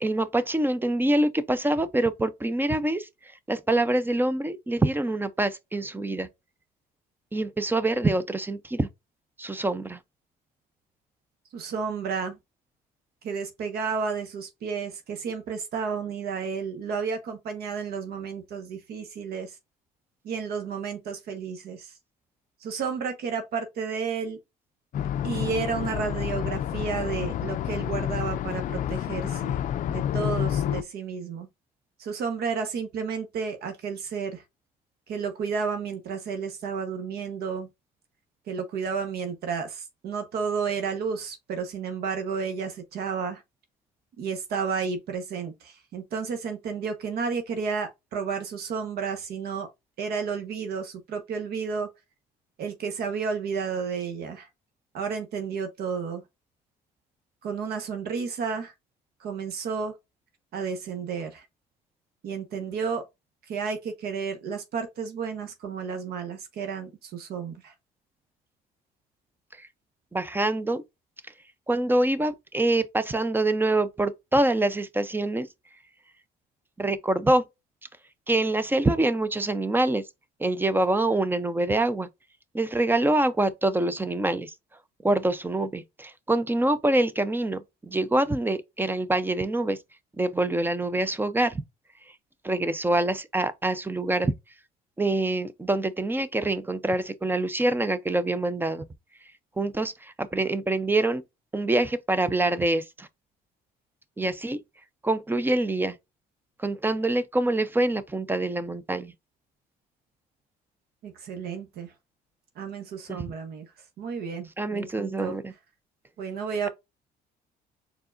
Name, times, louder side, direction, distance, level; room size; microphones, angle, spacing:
voice 1, 0.0-6.3 7.3-8.9 9.4-10.0 69.6-69.7 70.1-70.8 71.7-75.5 76.8-77.4 78.3-80.1 80.4-82.1 82.5-84.5 85.0-89.8 90.2-91.6 92.4-94.3 95.0-98.8 99.6-101.2 101.5-103.1 104.2-104.6 105.0-106.0 106.6-109.1 113.1-113.2 114.6-115.5, right 2 dB, 10° right, 0.5 m, -25 dB
voice 2, 11.5-12.4 13.2-19.5 20.2-21.9 22.6-24.4 25.2-29.6 29.9-31.5 32.0-34.4 35.1-37.7 38.5-43.4 44.2-49.7 50.0-51.9 52.6-54.5 54.9-56.2 57.4-58.7 59.2-59.9 60.5-61.4 62.2-63.0 63.5-67.7 111.0-111.9 112.6-113.6 114.0-115.4 116.2-116.7, right 5 dB, 65° right, 1.1 m, -32 dB
sound 1, 24.9-30.8, left 10 dB, 50° left, 0.4 m, -29 dB
4.6 x 3.8 x 2.5 m
cardioid pair, 110°, 17 cm